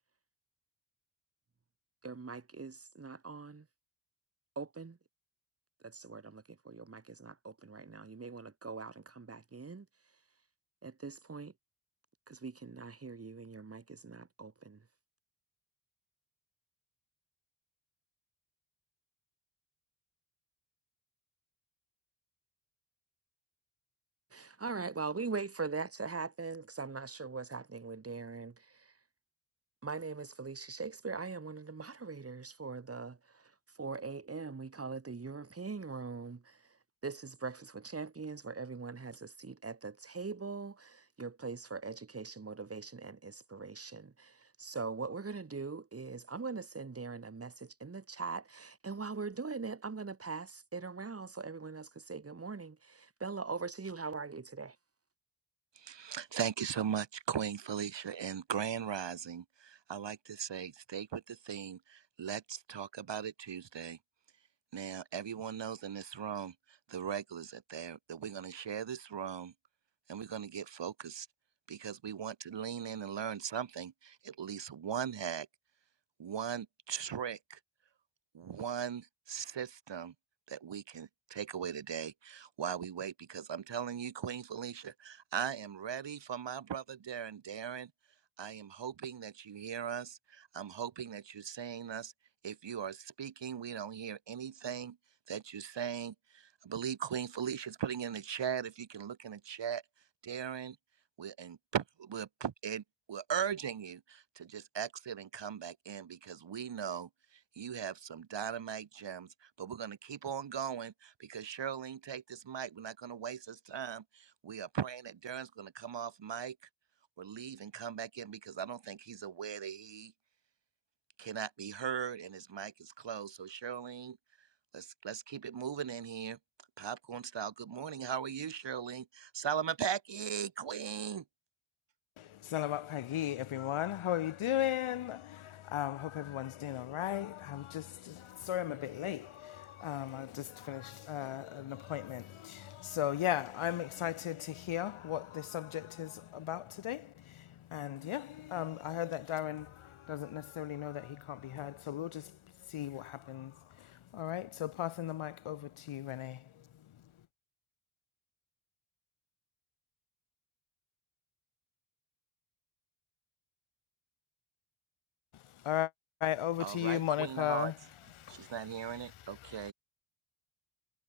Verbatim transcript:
Your mic is not on, open. That's the word I'm looking for. Your mic is not open right now. You may want to go out and come back in at this point because we cannot hear you and your mic is not open. All right, while we wait for that to happen, because I'm not sure what's happening with Darren. My name is Felicia Shakespeare. I am one of the moderators for the four a.m. We call it the European Room. This is Breakfast with Champions, where everyone has a seat at the table, your place for education, motivation, and inspiration. So what we're going to do is I'm going to send Darren a message in the chat. And while we're doing it, I'm going to pass it around so everyone else can say good morning. Bella, over to you. How are you today? Thank you so much, Queen Felicia. And Grand Rising, I like to say, stay with the theme. Let's talk about it Tuesday. Now, everyone knows in this room, the regulars are there, that we're going to share this room and we're going to get focused because we want to lean in and learn something, at least one hack, one trick, one system that we can take away today while we wait. Because I'm telling you, Queen Felicia, I am ready for my brother Darren. Darren, I am hoping that you hear us. I'm hoping that you're saying us. If you are speaking, we don't hear anything that you're saying. I believe Queen Felicia is putting in the chat. If you can look in the chat, Darren, we're in, we're in, we're urging you to just exit and come back in because we know you have some dynamite gems, but we're going to keep on going because Charlene, take this mic. We're not going to waste this time. We are praying that Darren's going to come off mic or leave and come back in because I don't think he's aware that he cannot be heard and his mic is closed. So Charlene, let's let's keep it moving in here. Popcorn style. Good morning. How are you, Charlene? Solomon Packy, Queen. Salamat pagi, everyone. How are you doing? Um, hope everyone's doing all right. I'm just sorry I'm a bit late. Um, I just finished uh, an appointment. So yeah, I'm excited to hear what the subject is about today. And yeah, um, I heard that Darren doesn't necessarily know that he can't be heard. So we'll just see what happens. All right, so passing the mic over to you, Renee. All right, over All to right, you, Monica. She's not hearing it? Okay.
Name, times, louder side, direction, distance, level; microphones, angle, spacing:
voice 1, 2.0-3.6 4.6-5.0 5.8-9.9 10.8-11.5 12.3-14.8 24.3-28.9 29.8-33.5 33.8-36.6 37.0-54.7, right 4 dB, 30° right, 3.0 m, -41 dB
voice 2, 55.7-64.0 64.7-69.5 70.1-71.3 71.7-75.5 76.2-77.6 78.3-80.1 80.5-87.9 88.4-92.1 92.4-95.0 95.3-99.8 100.2-100.8 101.2-116.6 117.2-120.1 121.2-124.2 124.7-126.4 126.8-131.2 166.6-167.7 168.3-169.7, right 8 dB, 55° right, 6.7 m, -39 dB
voice 3, 132.2-157.0 165.3-165.9 166.2-167.7 168.1-168.5 169.1-169.7, left 12 dB, 75° left, 3.4 m, -37 dB
cardioid pair, 80°, 50 cm